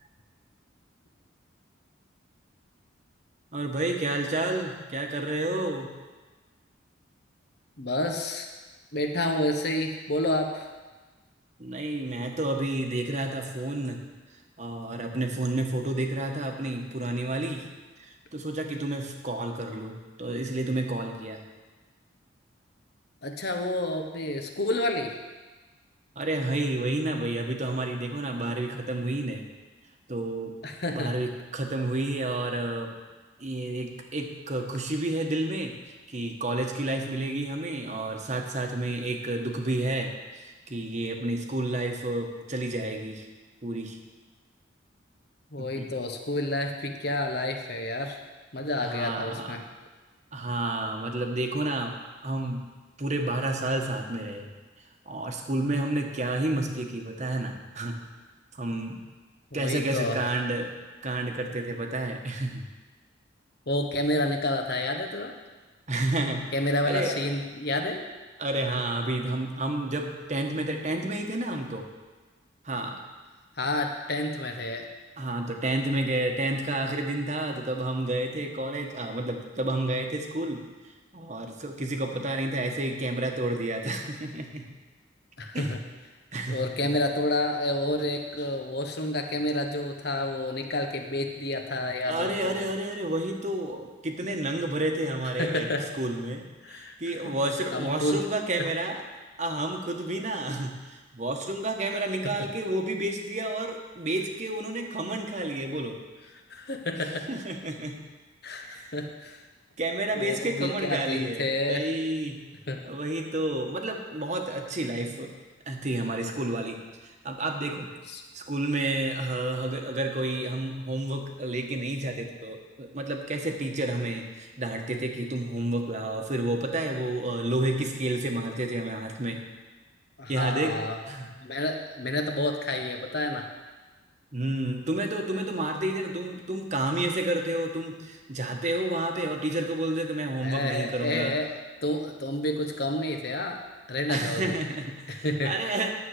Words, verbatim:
और भाई क्या हाल चाल? क्या कर रहे हो? बस बैठा हूँ ऐसे ही। बोलो आप। नहीं, मैं तो अभी देख रहा था फोन। और अपने फोन में फोटो देख रहा था अपनी पुरानी वाली। तो सोचा कि तुम्हें कॉल कर लूँ, तो इसलिए तुम्हें कॉल किया। अच्छा, वो अपनी स्कूल वाली। अरे भाई वही ना भाई, अभी तो हमारी देखो ना बारहवीं ख़त्म हुई ने। तो बारहवीं ख़त्म हुई और अ, ये एक एक खुशी भी है दिल में कि कॉलेज की लाइफ मिलेगी हमें, और साथ साथ में एक दुख भी है कि ये अपनी स्कूल लाइफ चली जाएगी पूरी। वही तो, स्कूल लाइफ भी क्या लाइफ है यार। मजा आ गया था उसमें। हाँ हाँ, मतलब देखो ना, हम पूरे बारह साल साथ में रहे और स्कूल में हमने क्या ही मस्ती की पता है ना। हम वही कैसे तो। कैसे कांड कांड करते थे पता है। वो कैमरा निकाला था, याद है तेरा? कैमरा वाला अरे सीन याद है? अरे हाँ, अभी हम हम जब टेंथ में थे, टेंथ में ही थे ना हम तो। हाँ हाँ, टेंथ में थे। हाँ, तो टेंथ में गए, टेंथ का आखिरी दिन था, तो तब हम गए थे कॉलेज, हाँ मतलब तब हम गए थे स्कूल। और सब किसी को पता नहीं था, ऐसे ही कैमरा तोड़ दिया था। और कैमरा तोड़ा। और एक वॉशरूम का कैमरा जो था वो निकाल के बेच दिया था, याद है अरे अरे अरे अरे वही तो। कितने नंग भरे थे हमारे स्कूल में कि वॉशरूम हम खुद। वॉशरूम का कैमरा, आ, हम खुद भी ना वॉशरूम का कैमरा निकाल के वो भी बेच दिया, और बेच के उन्होंने खमन खा लिए बोलो। कैमरा बेच के वो भी खमन क्या खा दिन लिए। थे। वही वही तो, मतलब बहुत अच्छी लाइफ थी हमारी स्कूल वाली। अब आप देखो, स्कूल में अ, अगर अगर कोई हम होमवर्क लेके नहीं जाते थे तो मतलब कैसे टीचर हमें डांटते थे कि तुम होमवर्क लाओ, फिर वो पता है वो अ, लोहे की स्केल से मारते थे हमें हाथ में। याद है? हाँ, मैंने मैंने तो बहुत खाई है, पता है ना। हम्म, तुम्हें तो तुम्हें तो मारते ही थे ना, तुम तुम काम ही ऐसे करते हो, तुम जाते हो वहां पे और टीचर को बोलते हो कि मैं होमवर्क ए, नहीं करूंगा। ए, तुम तुम भी कुछ कम नहीं थे, हाँ। रहना था वो भी। अरे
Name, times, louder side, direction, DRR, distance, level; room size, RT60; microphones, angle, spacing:
voice 1, 3.5-5.9 11.6-14.0 14.6-17.6 18.0-21.4 26.2-29.4 30.1-30.5 30.9-32.9 33.4-35.7 36.1-43.2 43.6-44.0 45.6-45.8 48.8-49.6 50.3-51.9 52.2-52.6 53.0-54.5 55.1-58.0 58.6-59.0 59.5-60.7 61.0-62.6 65.9-66.4 66.8-67.3 68.4-71.9 72.6-73.0 75.2-80.6 81.1-84.7 85.5-85.7 86.3-86.7 92.1-95.7 96.0-99.0 99.4-106.0 107.3-108.0 108.6-108.9 109.8-112.4 112.8-115.3 115.7-117.9 118.3-129.4 130.3-130.8 131.1-131.3 134.3-141.3 144.1-145.9, right 1 dB, 35° right, 3 dB, 1.2 m, -30 dB
voice 2, 7.8-8.5 8.9-10.7 23.2-25.2 30.6-31.1 45.5-48.2 48.5-49.6 59.5-60.2 63.7-65.3 66.5-68.1 73.6-74.9 85.4-85.8 86.5-92.6 95.4-96.0 96.6-97.4 97.7-98.2 106.5-107.3 108.4-109.4 110.1-111.9 112.7-112.8 115.0-115.1 118.1-118.2 130.2-131.0 131.4-133.5 140.4-141.5 141.8-143.6 143.9-144.6 145.1-145.5, left 1 dB, 55° left, 4 dB, 1.2 m, -29 dB
10.5 x 8.0 x 6.5 m, 1.3 s
head